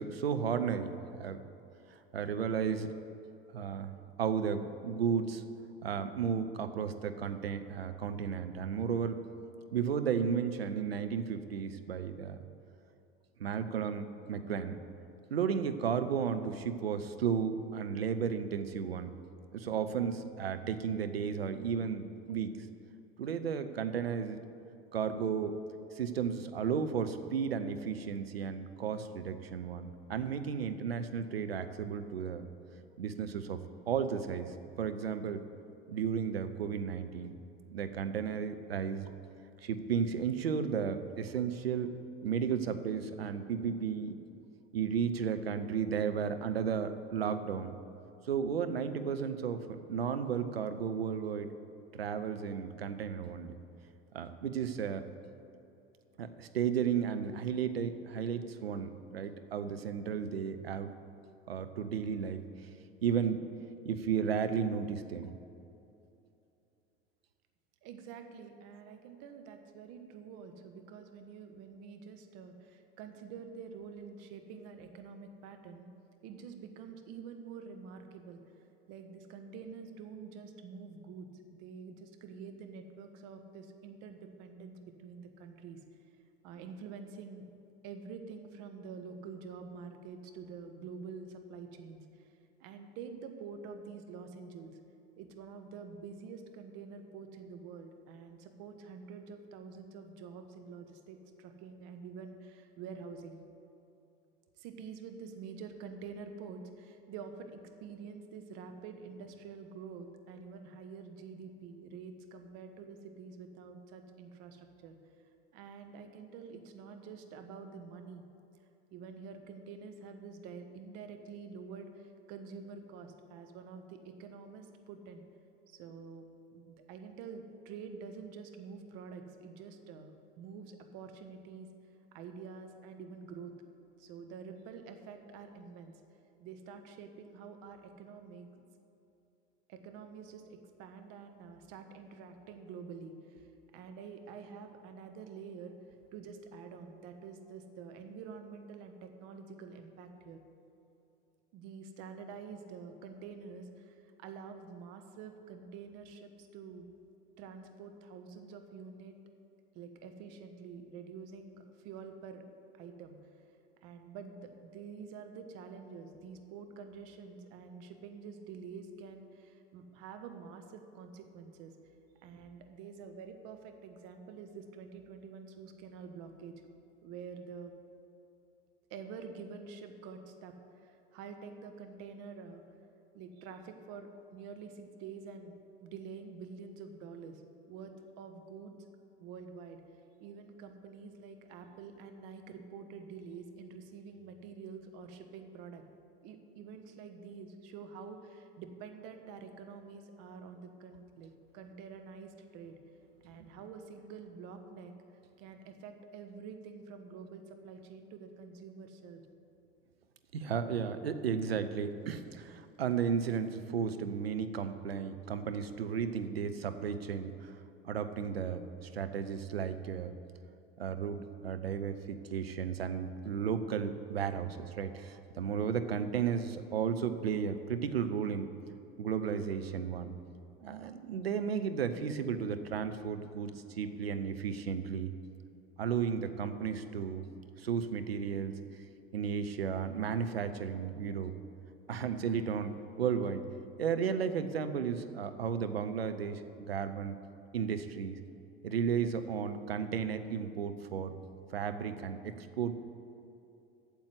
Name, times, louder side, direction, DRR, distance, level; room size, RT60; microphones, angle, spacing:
voice 1, 0.0-1.4 2.1-2.9 3.5-3.9 4.2-5.4 5.8-9.2 9.7-12.4 13.4-14.8 15.3-19.1 19.5-22.5 23.2-24.4 24.9-25.5 25.9-32.5 33.0-35.4 35.9-37.4 37.7-39.1 39.6-41.9 42.2-44.2 44.7-47.7 48.3-51.5 51.9-53.5 54.1-55.0 56.2-60.9 61.5-62.7 63.0-63.4 63.8-65.3 210.3-217.5 217.8-220.1 220.8-228.5 229.0-230.1 230.6-235.1 235.8-237.3 237.6-238.5 239.1-241.3 241.9-242.7 243.0-243.4 243.8-247.2 247.5-248.2 248.6-251.2 251.5-252.7, right 7 dB, 90° right, 10 dB, 0.7 m, -34 dB
voice 2, 67.8-75.9 76.2-85.8 86.4-87.4 87.8-92.3 92.6-94.8 95.2-103.4 104.6-115.0 115.5-118.2 118.9-125.2 125.7-131.7 132.1-133.5 134.0-135.9 136.4-138.7 139.7-143.5 143.7-145.7 146.1-150.4 151.5-156.8 157.4-159.2 159.7-162.4 162.7-163.2 163.8-171.8 172.2-176.6 177.0-177.7 178.9-182.6 183.1-185.5 185.8-187.4 187.7-188.8 189.2-189.8 190.2-195.8 196.2-202.8 203.2-204.9 205.4-209.2, right 5 dB, 60° right, 6 dB, 1.2 m, -47 dB
9.0 x 7.1 x 7.9 m, 2.8 s
hypercardioid pair, 75°, 29 cm